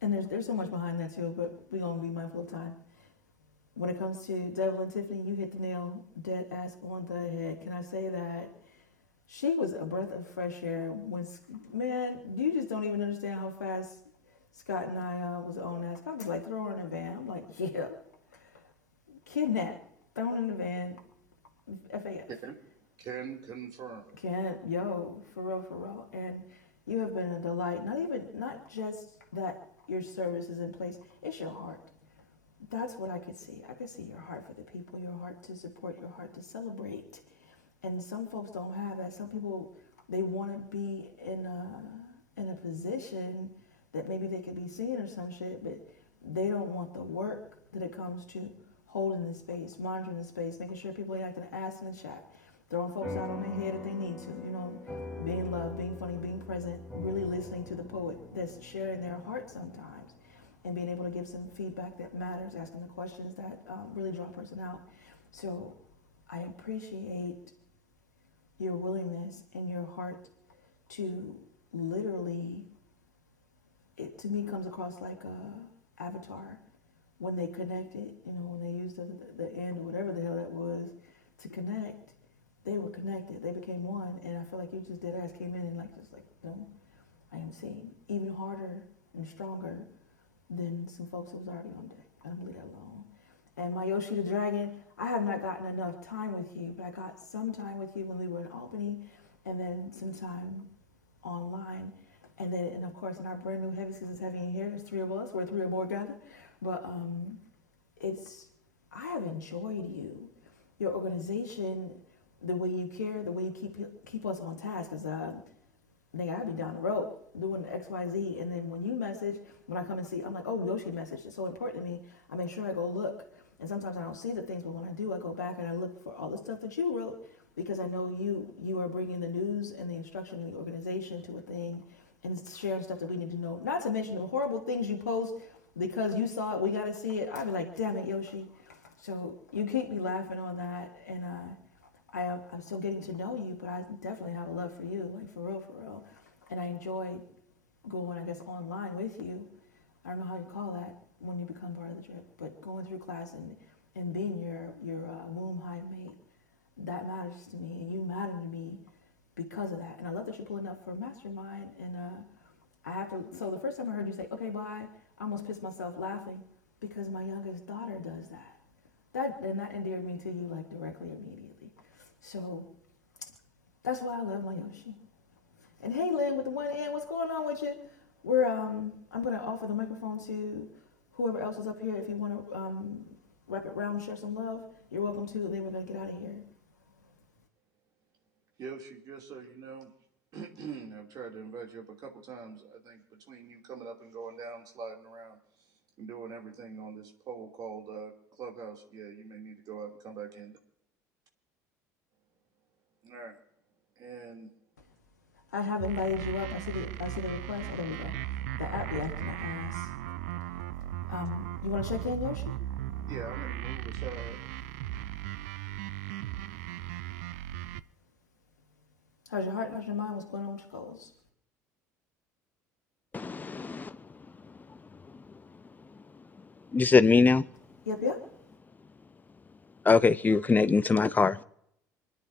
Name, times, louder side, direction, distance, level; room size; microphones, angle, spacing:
voice 1, 0.0-2.7 3.8-8.5 9.3-14.0 14.7-18.0 19.1-19.8 20.2-21.0 21.7-22.3 24.2-26.6 26.9-29.1 29.3-29.6 29.9-31.8 32.7-37.0 37.8-39.7 40.1-43.5 43.9-45.8 46.2-47.4 47.7-48.5 48.9-54.8 55.2-65.7 66.3-67.4 68.6-70.2 70.9-71.4 71.7-72.7 74.0-75.7 76.0-76.6 77.2-80.9 81.4-82.0 82.6-86.1 86.4-86.7 87.3-88.8 89.1-89.9 90.5-91.9 92.2-93.0 93.6-100.7 101.2-101.9 102.4-107.4 108.0-108.5 108.9-110.3 110.8-112.0 112.4-115.4 116.1-127.2 127.6-141.6 142.1-146.2 146.5-147.2 147.8-149.5 150.0-150.9 151.2-153.5 153.9-156.2 156.8-158.8 159.4-162.3 162.8-164.9 165.2-166.4 166.8-168.5 169.1-171.5 171.9-172.7 173.2-173.3 173.8-175.0 175.8-177.8 178.2-180.7 181.1-183.0 183.5-186.4 205.5-209.9 211.1-212.5 219.3-221.1 227.9-228.2, left 4 dB, 75° left, 1.2 m, -35 dB
voice 2, 23.0-24.2 188.6-189.9 190.3-195.7 196.0-200.6 203.0-203.4 204.0-204.5 213.1-214.4, right 6 dB, 45° right, 2.7 m, -43 dB
sound 1, 53.0-61.8, left 3 dB, 5° left, 3.5 m, -44 dB
sound 2, 205.8-217.8, right 13 dB, 60° right, 0.4 m, -37 dB
voice 3, 223.1-223.9 226.7-227.4 229.9-231.4, left 4 dB, 20° left, 0.5 m, -22 dB
28.0 x 10.5 x 2.7 m
figure-of-eight pair, 60°, 9 cm